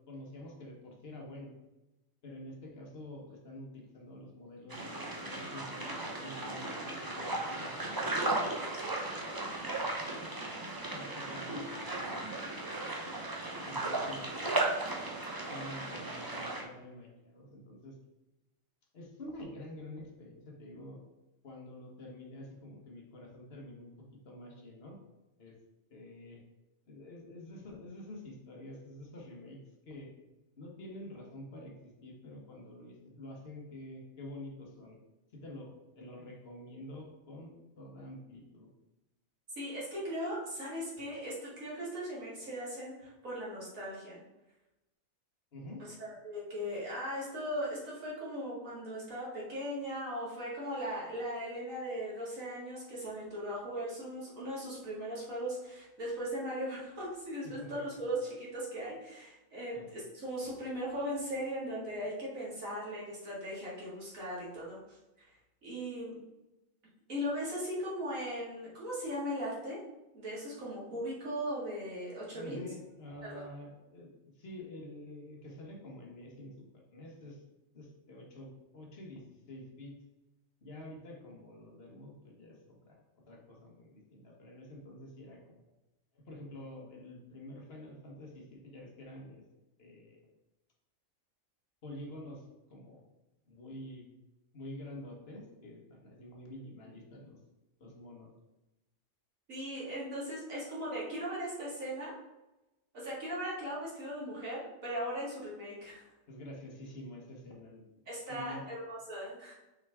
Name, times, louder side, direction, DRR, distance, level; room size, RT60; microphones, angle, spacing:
voice 1, 0.1-1.5 2.2-8.4 9.6-10.1 10.9-12.4 12.7-12.9 13.6-14.3 15.4-18.0 18.9-21.0 21.4-23.9 24.2-25.0 25.4-25.5 25.9-26.4 26.8-29.6 29.8-30.1 30.6-35.0 35.3-38.7 45.5-45.8 57.6-58.0 59.7-59.9 72.3-74.1 74.3-77.4 77.7-79.9 80.6-82.6 82.8-83.0 83.3-85.6 86.1-89.4 89.8-90.2 91.8-93.0 93.5-94.1 94.5-97.4 97.8-98.3 106.3-107.8 108.3-108.7, left 1 dB, 50° left, -1 dB, 1.5 m, -48 dB
sound 1, 4.7-16.6, right 2 dB, 20° right, 0.6 m, -36 dB
voice 2, 39.6-44.2 45.8-65.3 65.6-66.2 67.1-69.8 70.1-72.6 73.2-73.4 99.5-102.1 102.9-106.0 108.1-109.5, equal, 75° right, -6 dB, 2.5 m, -38 dB
6.0 x 4.9 x 3.5 m, 0.99 s
omnidirectional pair, 1.4 m